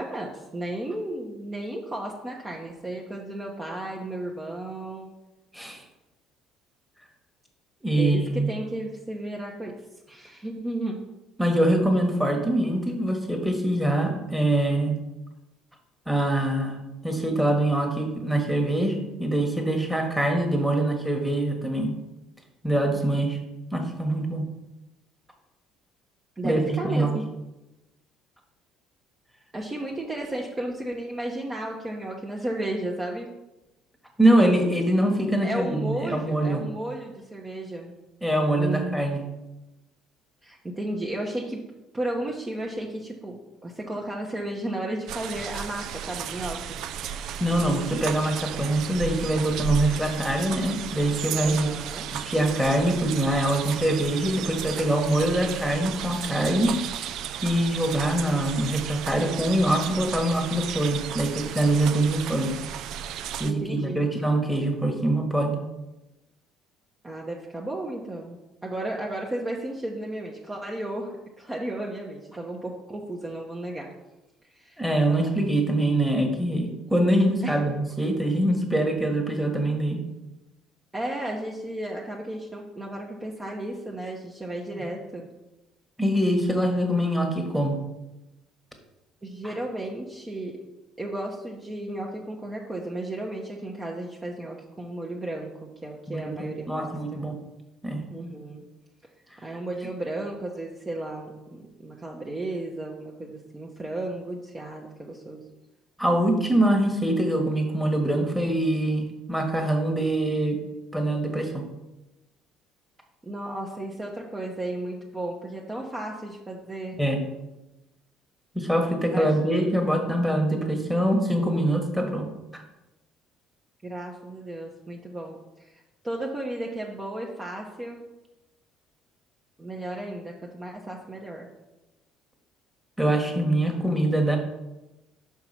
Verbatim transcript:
menos. Nem, nem encosto na carne. Isso aí é coisa do meu pai, do meu irmão. Eles que E, têm que se virar com isso. mas eu recomendo fortemente você pesquisar é, a receita lá do nhoque na cerveja e daí você deixar a carne de molho na cerveja também. Daí ela desmancha. Nossa, fica muito bom. Deve Daí fica ficar o nhoque. mesmo. Achei muito interessante porque eu não consigo nem imaginar o que é o nhoque na cerveja, sabe? Não, ele, ele não fica na É o cerveja, é o molho, é o molho. molho de cerveja. É o molho da carne. Entendi. Eu achei que, por algum motivo, eu achei que, tipo, você colocava a cerveja na hora de fazer a massa, sabe, de nhoque. Não, não, você pega a massa pronta, daí você vai botar no refratário, né? Daí você vai Aham. enfiar a carne, cozinhar ela com cerveja, e depois você vai pegar o molho da carne com a carne e jogar na, no refratário com o nhoque e botar o nhoque no forno. Daí você finaliza tudo no forno. Se quiser Entendi. gratinar um queijo por cima, pode. Ah, deve ficar bom, então. Agora, agora fez mais sentido na minha mente. Clareou, clareou a minha mente. Eu tava um pouco confusa, não vou negar. É, eu não expliquei também, né? É que quando a gente sabe a receita, a gente espera que a outra pessoa também dê. É, a gente acaba que a gente não, não para pra pensar nisso, né? A gente já vai direto. E você gosta de comer nhoque como? Geralmente, eu gosto de nhoque com qualquer coisa, mas geralmente aqui em casa a gente faz nhoque com molho branco, que é o que a Molho branco. maioria Nossa, muito gosta. bom. É. Uhum. Aí um molhinho branco, às vezes, sei lá, um- uma calabresa, uma coisa assim, um frango desfiado, fica gostoso. A última receita que eu comi com molho branco foi macarrão de panela de pressão. Nossa, isso é outra coisa aí, muito bom, porque é tão fácil de fazer. É. Só frita aquela Imagina. bacon, bota na panela de pressão, cinco minutos tá pronto. Graças a Deus, muito bom. Toda comida que é boa e fácil, melhor ainda. Quanto mais fácil, melhor. Eu acho que minha comida da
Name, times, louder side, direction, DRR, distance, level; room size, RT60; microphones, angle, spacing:
voice 1, 0.0-5.1 8.0-9.7 10.1-11.0 26.4-27.2 29.5-33.3 35.4-37.9 38.4-39.0 40.4-41.6 41.9-46.8 51.4-52.1 63.4-64.1 67.0-68.4 68.6-73.9 74.5-74.8 77.4-77.6 80.9-85.3 89.2-90.6 91.0-97.0 98.1-98.6 99.4-105.4 113.2-117.0 119.1-119.3 119.6-119.9 123.8-125.7 126.0-128.0 129.6-131.5, right 1 dB, 20° right, -2 dB, 0.9 m, -34 dB
voice 2, 7.8-8.5 11.4-14.9 16.1-21.9 22.6-23.4 23.7-24.5 26.4-27.1 34.2-36.6 38.2-39.2 47.4-51.7 52.1-56.8 57.4-62.5 63.4-65.6 74.8-80.0 84.7-84.8 86.0-87.8 89.4-89.5 96.1-96.4 96.7-97.3 97.8-98.0 106.0-110.6 110.9-111.6 117.0-117.2 118.5-122.3 122.5-122.6 133.0-134.4, right 1 dB, ahead, 2 dB, 1.5 m, -24 dB
sound 1, 45.1-63.5, right 9 dB, 70° right, 0.4 m, -34 dB
5.9 x 4.7 x 5.8 m, 1.0 s
cardioid pair, 105°, 0 cm